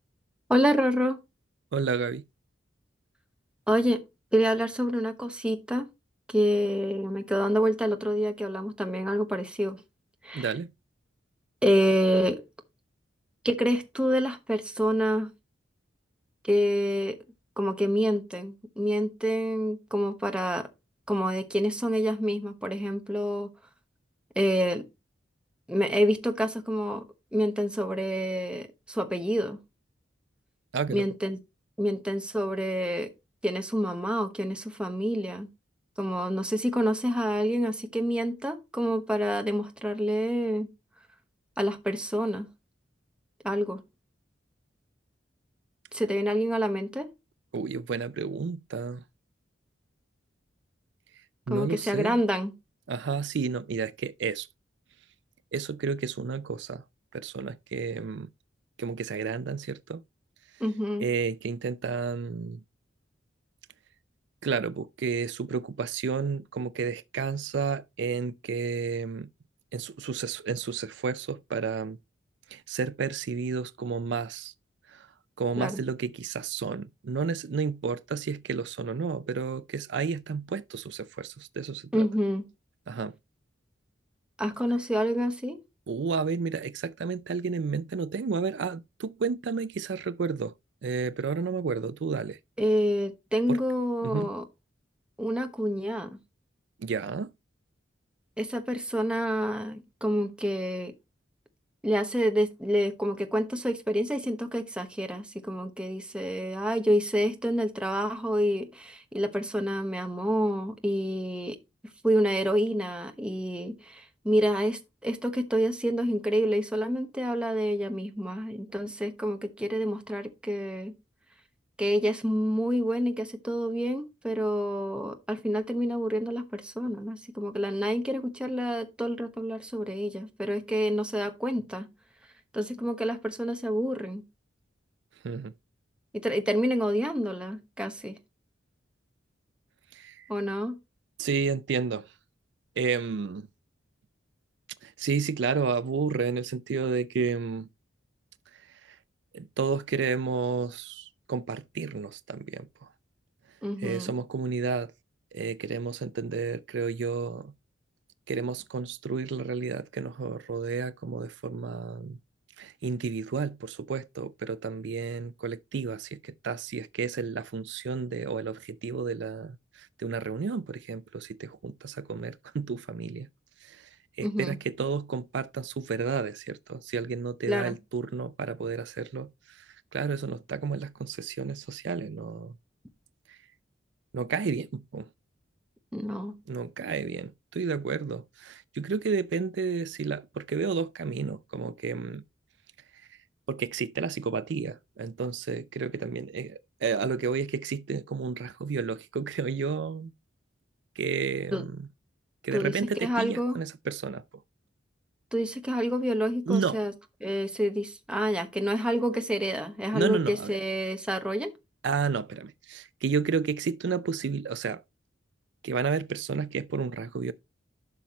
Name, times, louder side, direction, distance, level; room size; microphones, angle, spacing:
voice 1, 0.5-1.2 3.7-4.0 4.3-5.9 6.3-9.8 10.2-10.5 11.6-12.4 13.4-15.3 16.4-17.2 17.6-20.7 21.1-23.5 24.4-24.8 25.7-27.1 27.3-29.6 30.9-31.4 31.8-33.1 33.4-35.5 36.0-40.7 41.6-42.5 43.4-43.8 45.9-47.1 51.5-52.5 60.6-61.1 75.6-75.8 81.9-82.4 84.4-85.6 92.6-94.4 95.2-96.2 98.4-100.9 101.8-111.6 112.0-120.9 121.8-131.9 132.5-134.2 136.1-138.2 140.3-140.8 153.6-154.1 174.2-174.6 177.5-177.8 185.9-186.4 201.5-201.6 202.5-203.6 205.3-206.9 207.2-211.5, equal, 5° right, 1.0 m, -28 dB
voice 2, 1.7-2.2 10.3-10.7 30.7-31.1 47.5-49.0 51.5-52.2 52.9-54.5 55.5-56.8 57.1-58.3 58.8-60.0 61.0-62.6 64.4-69.3 69.7-72.0 72.5-74.5 74.9-75.1 75.4-82.1 82.9-83.2 85.9-90.5 90.8-92.4 93.5-93.6 94.0-94.3 96.8-97.3 135.2-135.5 139.9-140.3 141.2-142.1 142.8-143.5 144.8-147.7 148.5-149.0 149.3-152.9 153.8-154.9 155.3-157.5 158.3-162.2 162.6-173.3 173.6-173.9 174.2-182.5 183.3-183.4 184.1-185.1 186.5-192.2 193.5-200.1 201.0-201.9 202.4-204.2 206.5-206.8 209.9-210.6 211.8-214.8 215.6-217.3, right 5 dB, 65° right, 0.4 m, -31 dB
11.5 x 5.7 x 3.0 m
head